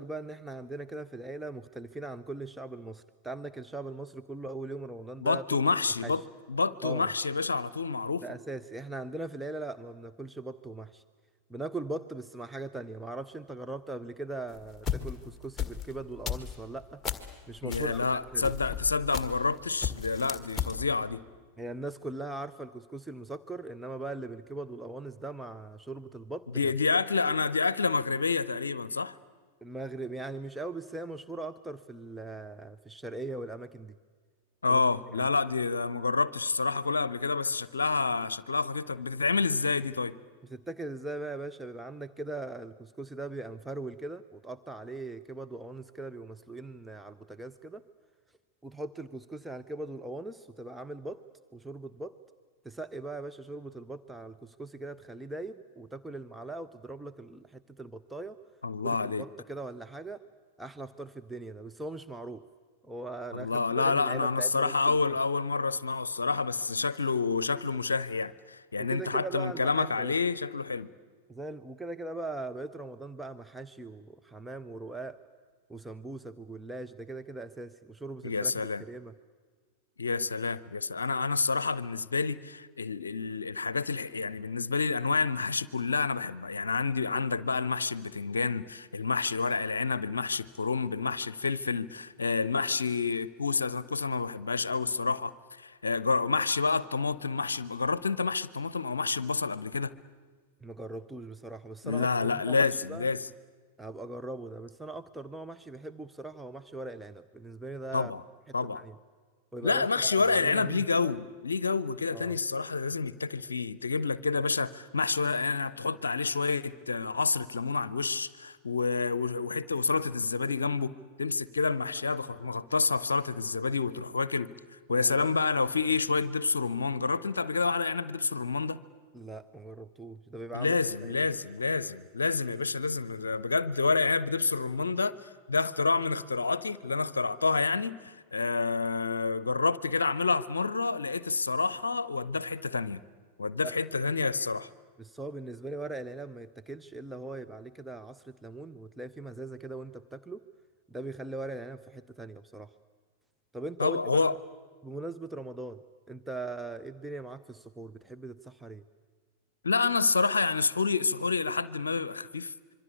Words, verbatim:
بقى ان احنا عندنا كده في العيله مختلفين عن كل الشعب المصري. انت عندك الشعب المصري كله اول يوم رمضان ده بط طبيخ ومحشي، بط وحش. بط اه، ومحشي يا باشا، على طول معروف. ده اساسي. احنا عندنا في العيله لا، ما بناكلش بط ومحشي. بناكل بط بس مع حاجه تانية. ما اعرفش انت جربت قبل كده تاكل كسكسي بالكبد والقوانص ولا لا؟ مش مشهور يا قوي لا، الاكله دي. تصدق تصدق ما جربتش دي، لا دي فظيعه دي. هي الناس كلها عارفه الكسكسي المسكر، انما بقى اللي بالكبد والقوانص ده مع شوربه البط دي دي جميله. اكله انا دي اكله مغربيه تقريبا، صح؟ المغرب يعني مش قوي، بس هي مشهوره اكتر في ال- في الشرقيه والاماكن دي. في مصر اه لا يعني. لا، دي ده ما جربتش الصراحه كلها قبل كده، بس شكلها شكلها خطير. طب بتتعمل ازاي دي طيب؟ بتتاكل ازاي بقى يا باشا؟ بيبقى عندك كده الكسكسي ده بيبقى مفرول كده، وتقطع عليه كبد وقوانص كده بيبقوا مسلوقين على البوتاجاز كده، وتحط الكسكسي على الكبد والقوانص، وتبقى عامل بط وشوربة بط. تسقي بقى يا باشا شوربة البط على الكسكسي كده، تخليه دايب، وتاكل المعلقة وتضرب لك ال- حتة البطاية، الله ورك البطة عليك. كده ولا حاجة. أحلى فطار في الدنيا ده، بس هو مش معروف. هو أنا الله، خدت بالي لا إن لا، العيلة انا انا بتاعتنا الصراحه بس اللي اول بتعمله. اول مره اسمعه الصراحه، بس شكله شكله مشهي يعني. يعني وكده انت كده حتى بقى من كلامك المحاشي يا باشا. عليه شكله حلو. زي ال- وكده كده بقى بقيت رمضان بقى محاشي وحمام ورقاق وسمبوسك وجلاش، ده كده كده أساسي، وشوربة يا الفراخ سلام، بالكريمة. يا سلام، يا سلام. انا انا الصراحه بالنسبه لي ال ال الحاجات الح يعني بالنسبه لي انواع المحاشي كلها انا بحبها. يعني عندي عندك بقى المحشي البتنجان، المحشي ورق العنب، المحشي الكرنب، المحشي الفلفل، آه، المحشي الكوسه. أنا الكوسه ما بحبهاش قوي الصراحه. آه، جر- محشي بقى الطماطم، محشي. جربت انت محشي الطماطم او محشي البصل قبل كده؟ ما جربتوش بصراحة، بس أنا لا أكتر لا، نوع محشي لازم بقى لازم. هبقى أجربه ده. بس أنا أكتر نوع محشي بحبه بصراحة هو محشي ورق العنب، بالنسبة لي ده طبعا حتة تانية. طبعا. ويبقى لا، محشي باشا ورق معمولة العنب ليه جو، منه. ليه جو كده تاني اه. الصراحه، لازم يتاكل فيه. تجيب لك كده يا باشا محشي ورق العنب، تحط عليه شويه آه، عصره ليمون على الوش، و- و- وحته وسلطه الزبادي جنبه. تمسك كده المحشيه وتخ- مغطسها في سلطه الزبادي وتروح واكل. ويا سلام أيوه. بقى لو في ايه شويه دبس رمان. جربت انت قبل كده ورق العنب بدبس الرمان ده؟ لا ما جربتوش، ده بيبقى عامل لازم ازاي ده؟ لازم لازم لازم يا باشا، لازم. بجد ورق عنب بدبس الرمان ده، ده اختراع من اختراعاتي اللي انا اخترعتها يعني. آه جربت كده اعملها في مره، لقيت الصراحه وداه في حته تانية، وداه في لا، حته تانية الصراحه. بس هو بالنسبة لي ورق العنب ما يتاكلش إلا هو يبقى عليه كده عصرة ليمون، وتلاقي فيه مزازة كده وأنت بتاكله. ده بيخلي ورق العنب في حتة تانية بصراحة. طب أنت طب قول لي هو بقى، بمناسبة رمضان، أنت إيه الدنيا معاك في السحور؟ بتحب تتسحر إيه؟ لا، انا الصراحه يعني سحوري سحوري الى حد ما بيبقى خفيف.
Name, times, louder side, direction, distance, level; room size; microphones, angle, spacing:
voice 1, 0.0-5.4 6.0-6.1 6.8-7.1 8.2-11.0 11.5-17.0 17.5-18.1 18.3-18.5 21.6-27.0 29.6-34.0 34.7-34.8 35.2-35.3 40.5-47.8 48.6-51.2 51.5-52.2 52.6-58.4 58.8-60.2 60.6-62.5 62.8-65.0 68.8-70.1 71.3-75.2 75.7-78.5 78.8-79.1 100.6-103.1 103.8-108.1 108.7-108.9 109.5-109.9 110.1-111.1 112.1-112.4 124.9-125.3 129.1-130.7 131.0-131.1 143.6-143.8 145.0-150.5 150.9-152.7 153.5-154.0 154.8-158.8, right 2 dB, 5° right, 0.7 m, -40 dB
voice 2, 5.2-6.2 6.5-8.2 17.6-21.2 26.5-29.1 34.6-40.2 58.6-59.2 63.3-70.9 78.2-78.8 80.0-99.9 101.8-103.3 107.9-108.2 108.5-108.8 109.6-120.9 121.2-124.5 124.9-128.8 130.5-135.1 135.5-143.0 143.4-144.7 153.8-154.3 159.6-162.5, left 4 dB, 75° left, 0.7 m, -28 dB
sound 1, 14.5-17.3 17.7-19.5 19.8-20.8, left 8 dB, 15° left, 1.9 m, -34 dB
26.0 x 23.5 x 8.4 m
figure-of-eight pair, 90°, 0 cm